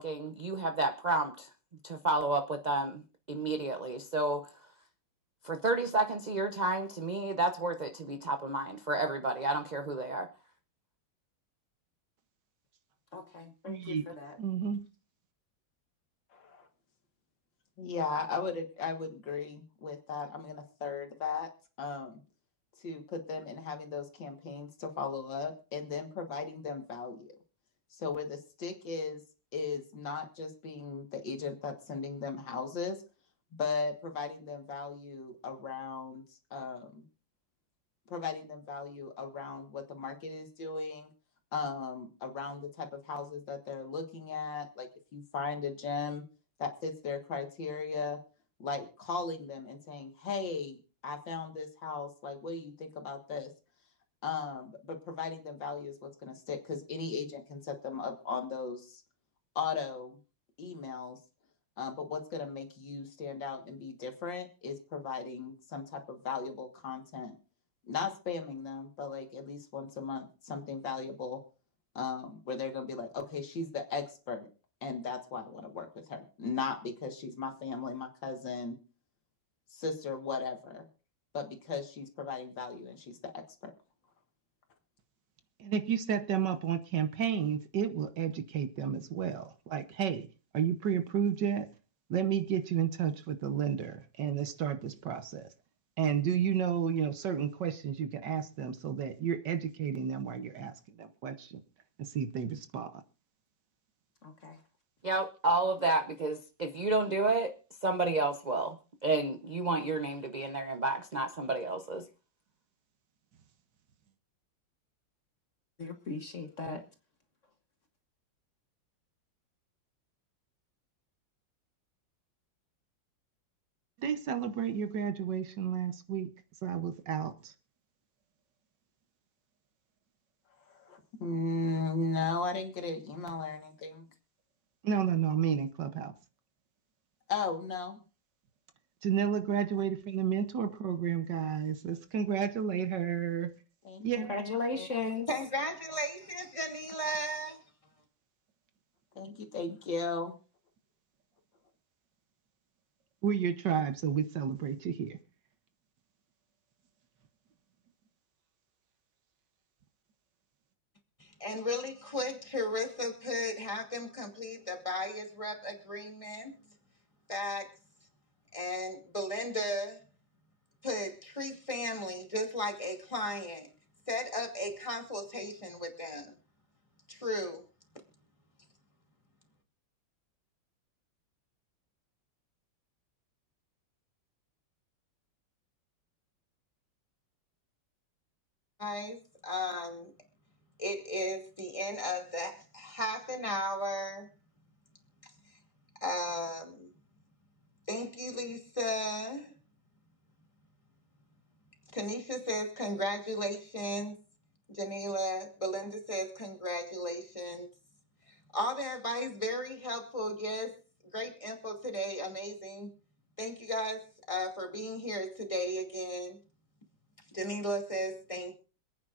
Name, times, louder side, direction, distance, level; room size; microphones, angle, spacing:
voice 1, 0.0-1.5 1.8-3.0 3.3-4.5 5.4-10.3 105.0-107.5 107.8-108.8 109.0-112.1, right 2 dB, 40° right, 0.6 m, -31 dB
voice 2, 13.1-14.4 104.2-104.6 115.8-116.8 144.2-145.3, left 4 dB, 45° left, 1.3 m, -37 dB
voice 3, 13.7-14.1 14.4-14.8 85.6-90.3 90.5-91.7 92.1-95.5 96.0-101.6 102.0-103.0 124.0-126.3 126.6-127.5 134.8-136.1 139.0-143.5 144.0-144.6 145.0-145.2 153.2-155.2, right 8 dB, 70° right, 1.6 m, -32 dB
voice 4, 16.3-16.7 17.8-21.5 21.8-22.2 22.8-27.4 27.9-29.2 29.5-33.0 33.5-36.2 36.5-37.0 38.1-41.1 41.5-46.2 46.6-48.2 48.6-53.5 54.2-59.0 59.6-60.2 60.6-61.2 61.8-67.4 67.8-71.4 72.0-74.5 74.8-78.8 79.7-80.9 81.3-83.4 130.7-134.1 137.3-138.0 143.8-144.1 144.8-144.9 149.2-150.4, left 5 dB, 70° left, 2.3 m, -37 dB
voice 5, 145.3-147.5 161.2-166.5 167.3-167.7 168.5-170.0 170.8-173.7 174.1-176.3 177.1-177.6 188.8-190.1 190.8-194.3 196.0-196.9 197.9-199.5 201.9-204.2 204.7-207.7 208.3-210.8 211.1-212.9 213.4-216.4 217.3-218.5, left 1 dB, 15° left, 2.5 m, -35 dB
26.5 x 9.5 x 2.5 m
omnidirectional pair, 2.1 m